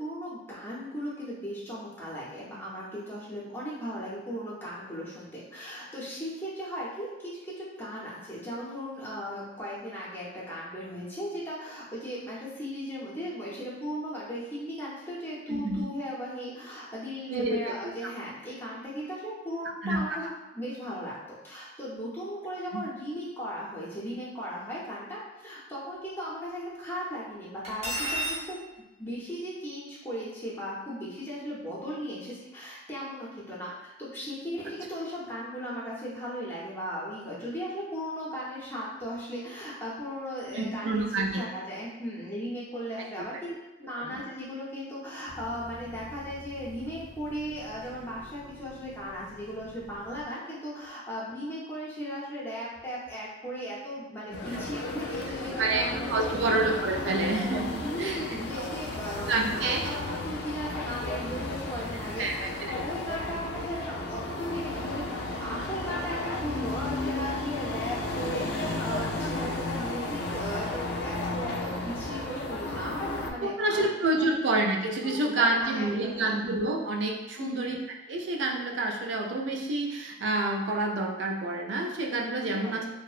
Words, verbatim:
পুরোনো গানগুলো কিন্তু বেশ চমৎকার লাগে বা আমার কিন্তু আসলে অনেক ভালো লাগে পুরোনো গানগুলো শুনতে। তো সেক্ষেত্রে হয় কি কিছু, কিছু গান আছে যেমন ধরুন আ কয়েকদিন আগে একটা গান বের হয়েছে যেটা ওই যে একটা সিরিজের মধ্যে ব সেটা পুরোনো গানটা হিন্দি গান ছিল যে তু তু হে वही দিল মে দিল মেরা বেঁধে যে যায়। হ্যাঁ, এই গানটা কিন্তু আসলে পুরোনোটা আমার কাছে বেশ ভালো লাগতো। তো নতুন করে যখন রিমেক করা হয়েছে, রিমেক করা হয় গানটা, তখন কিন্তু আমার কাছে একদম খারাপ লাগেনি বা তারা কিন্তু আসলে খুব বেশি যে চেঞ্জ করেছে বা খুব বেশি যে আসলে বদল নিয়ে এসেছে তেমনও কিন্তু না। তো সেক্ষেত্রে কিন্তু ওইসব গানগুলো আমার কাছে ভালোই লাগে বা ই হয়। যদি আসলে পুরোনো গানের স্বাদ তো আসলে আ পুরোনো এ হুম, পুরোনো গানেই ছেড়ে গানই। থাকা যায়। হুম, রিমেক করলে আসলে আবার একেবারে, কিন্তু গান একেবারে। আছে যেগুলো কিন্তু আ মানে দেখা যায় যে রিমেক করে আ যেমন বাদশার কিছু আসলে গান আছে যেগুলো আসলে বাংলা গান কিন্তু আ রিমেক করে সেটা আসলে র‍্যাপ-ট্যাপ এড করে এত মানে গুছিয়ে ফুটিয়ে তুলে মানে ধরে অনেক অত সুন্দর বড় করে করে ফেলে। যে আ তো আপনি যেমন ধরুন কি যেন একটা গান বের হয়েছিল কয়েকদিন আগে। হ্যাঁ, হ্যাঁ, তো হ্যাঁ। ওই গানটা আমার কাছে আসলে অদ্ভুতই লেগেছে। মানে আসল গানটা এত সুন্দর যেটা আসলে র‍্যাপ করে আ তারপর হচ্ছে আপনার মিউজিক আ এত এত এত গুছিয়ে করে ফেলেছে। আমার না মানে তখন আসলে প্রয়োজন পড়ে না। কিছু, কিছু গান যে মৌলিক একদম। গানগুলো অনেক সুন্দরই থাকে। সেই গানগুলোকে আসলে অত বেশি আ করার দরকার পড়ে না। সে গানগুলো যেমন আছে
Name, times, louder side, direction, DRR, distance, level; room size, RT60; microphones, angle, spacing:
voice 1, 0.0-21.2 21.4-28.6 29.0-43.4 43.8-56.5 57.7-65.0 65.4-73.8 74.2-74.3 75.0-76.4 77.4-77.8 82.6-82.8, equal, 10° left, -7 dB, 0.6 m, -37 dB
voice 2, 15.5-15.8 17.3-18.1 19.8-20.2 22.7-22.8 40.5-41.4 43.0-43.1 44.0-44.2 54.5-54.6 55.6-58.2 59.3-59.9 62.2-62.5 73.4-77.8 78.1-82.9, right 2 dB, 70° right, 1 dB, 0.4 m, -28 dB
Cutlery silverware, 27.6-28.4, right 1 dB, 35° right, 0.7 m, -31 dB
sound 1, 45.3-50.2, equal, 85° right, 0.9 m, -49 dB
sound 2, 54.3-73.3, left 2 dB, 60° left, 0.3 m, -34 dB
2.7 x 2.0 x 2.4 m, 1.1 s
head